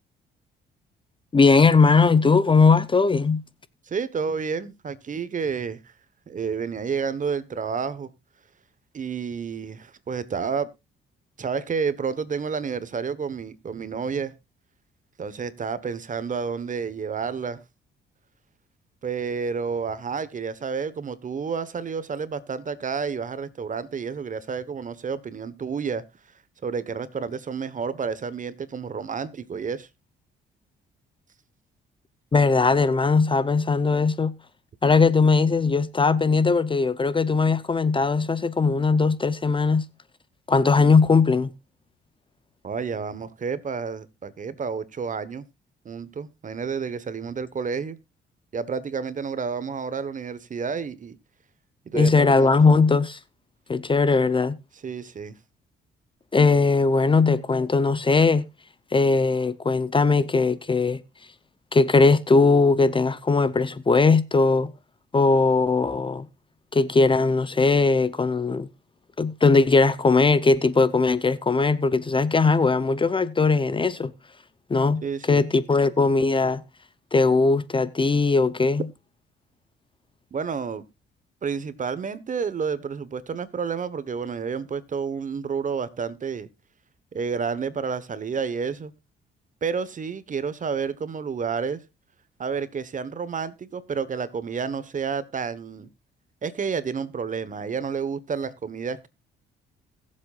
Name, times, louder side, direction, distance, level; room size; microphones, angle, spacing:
voice 1, 1.3-3.4 32.3-34.3 34.8-39.8 40.5-41.5 51.9-53.2 53.7-54.6 56.3-58.5 58.9-61.0 61.7-64.7 65.1-66.3 66.7-68.7 69.2-74.1 74.7-75.0 75.3-76.6 77.1-78.9, left 4 dB, 25° left, 0.7 m, -19 dB
voice 2, 3.9-5.9 6.3-8.1 8.9-10.7 11.4-14.3 15.2-17.6 19.0-26.0 26.6-29.9 42.6-45.4 45.8-48.0 48.5-51.2 51.9-52.5 54.8-55.3 75.0-75.5 80.3-80.8 81.4-86.5 87.1-88.9 89.6-91.8 92.4-95.9 96.4-99.1, right 6 dB, 40° right, 1.2 m, -30 dB
20.5 x 7.5 x 2.5 m
cardioid pair, 90°, 20 cm